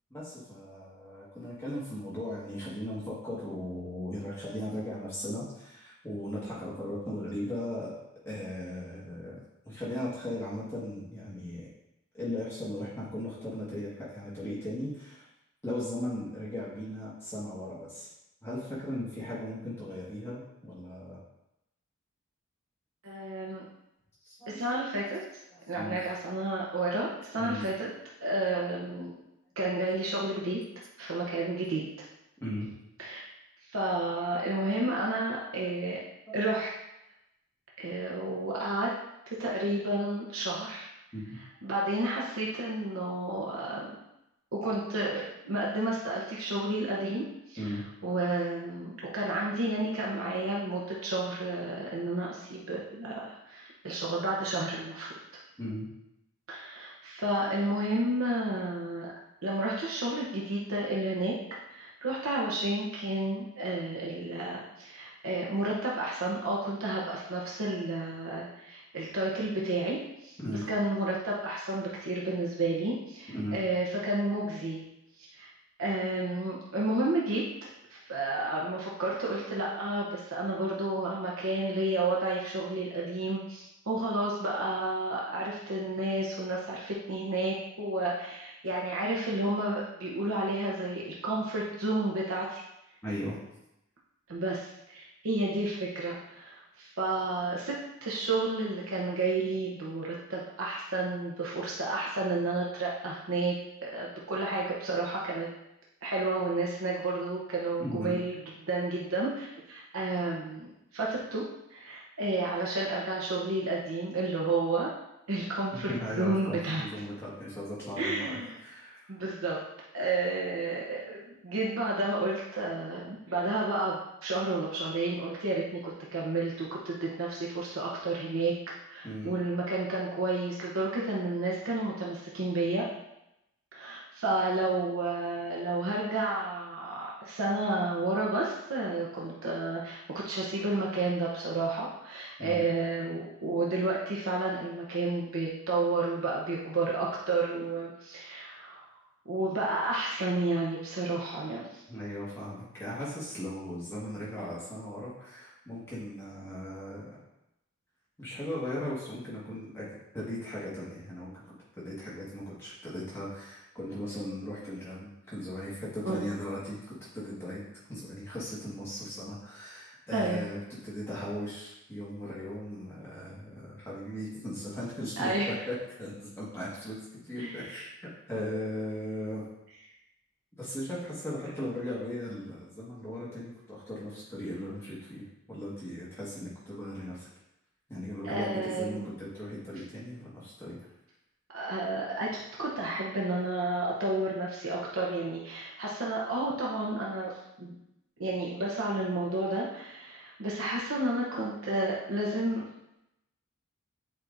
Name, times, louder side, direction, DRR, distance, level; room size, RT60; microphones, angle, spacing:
voice 1, 0.1-7.9 8.2-9.4 9.6-11.7 12.1-15.3 15.6-18.1 18.4-21.2 24.2-24.7 25.5-26.0 27.4-27.6 32.4-32.7 36.3-36.4 41.1-41.4 47.6-47.8 55.6-55.9 70.4-70.7 73.3-73.6 93.0-93.4 98.1-98.2 107.8-108.2 115.7-119.1 129.0-129.3 142.4-142.6 151.9-157.1 158.2-161.4 161.8-167.6 167.9-179.4 180.6-187.3 187.9-190.8, left 1 dB, 10° left, -8 dB, 1.6 m, -38 dB
voice 2, 23.0-23.7 24.5-25.2 25.7-27.9 28.2-29.1 29.6-31.9 33.0-33.2 33.7-36.0 36.3-36.7 37.8-38.9 39.4-40.9 41.6-43.9 44.5-47.6 48.0-55.4 56.5-59.1 59.4-61.4 61.7-70.4 70.7-74.8 75.2-75.5 75.8-77.5 77.9-92.6 94.3-103.5 103.8-105.5 106.0-108.4 108.7-114.9 115.3-116.8 118.0-118.6 119.1-119.6 119.9-128.5 128.9-132.9 133.7-148.8 149.3-151.8 166.0-166.2 170.1-170.5 175.2-175.5 177.4-177.8 188.2-189.1 191.5-197.8 198.2-202.6, right 2 dB, 85° right, -3 dB, 0.9 m, -31 dB
8.5 x 4.5 x 2.6 m, 0.86 s
head